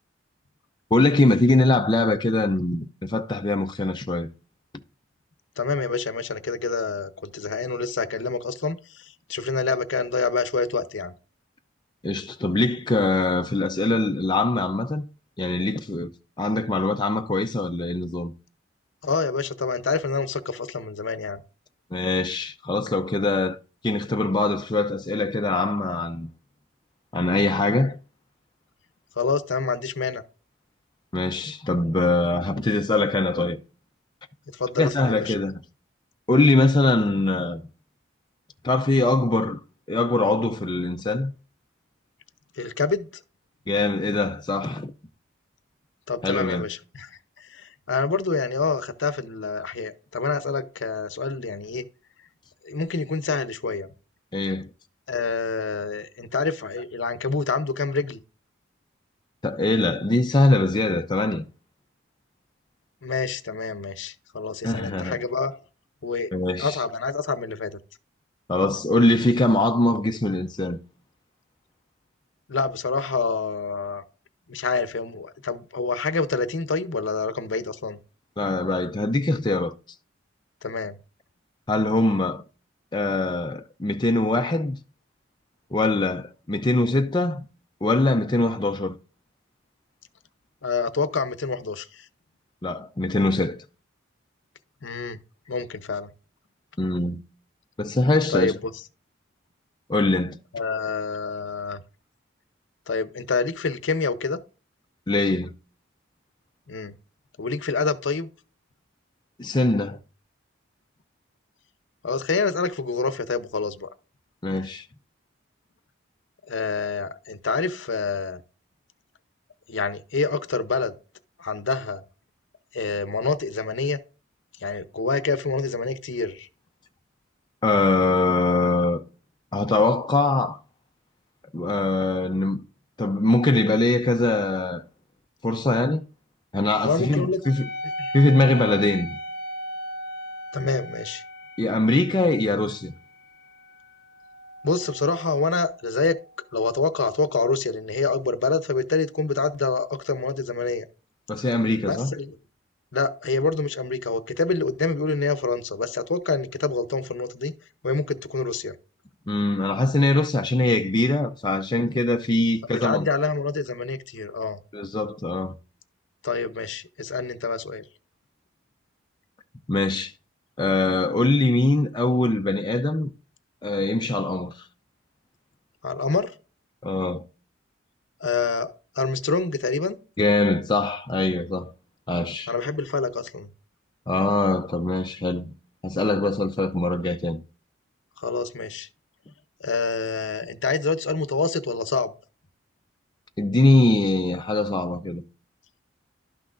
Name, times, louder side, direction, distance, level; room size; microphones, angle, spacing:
voice 1, 0.9-4.3 12.0-15.0 15.4-16.1 16.4-18.3 21.9-23.6 23.8-26.3 27.1-28.0 31.1-33.6 34.8-35.6 36.3-37.6 38.6-39.6 39.9-41.3 43.7-44.9 46.2-46.7 54.3-54.7 59.4-61.5 64.6-65.2 66.3-66.8 68.5-70.8 78.4-79.7 81.7-82.4 82.9-84.8 85.7-87.4 87.8-89.0 92.6-93.6 96.8-97.2 97.8-98.6 99.9-100.4 105.1-105.5 109.4-110.0 114.4-114.9 127.6-129.0 129.5-130.6 131.5-132.6 133.0-134.8 135.4-136.0 136.5-137.7 138.1-139.1 141.6-142.9 151.3-152.1 159.3-163.1 164.7-165.5 169.7-170.1 170.6-173.1 173.6-174.5 176.8-177.2 180.2-181.7 182.1-182.5 184.1-185.5 185.8-187.4 193.4-195.2, left 2 dB, 25° left, 0.4 m, -22 dB
voice 2, 5.6-11.1 19.0-21.4 29.2-30.2 34.5-35.3 42.6-43.1 46.1-47.1 47.5-47.6 47.9-51.8 52.6-53.9 55.1-58.2 63.0-65.6 66.0-66.3 66.6-67.7 72.5-74.0 74.5-78.0 80.6-80.9 90.6-91.9 94.8-95.2 95.5-96.1 98.3-98.6 100.5-101.8 102.9-104.4 106.7-106.9 107.4-108.3 112.0-113.9 116.5-118.4 119.7-120.9 121.4-122.0 122.7-124.0 124.6-126.5 136.8-137.4 138.0-138.1 140.5-141.2 144.6-146.2 146.5-150.9 151.8-152.3 152.9-157.5 157.8-158.7 162.7-164.6 166.2-167.8 175.8-176.3 178.2-180.0 182.5-183.5 188.2-188.9 189.6-192.1, left 4 dB, 75° left, 0.6 m, -26 dB
Wind instrument woodwind instrument, 137.4-146.4, equal, 55° left, 1.0 m, -37 dB
12.0 x 6.1 x 2.5 m
head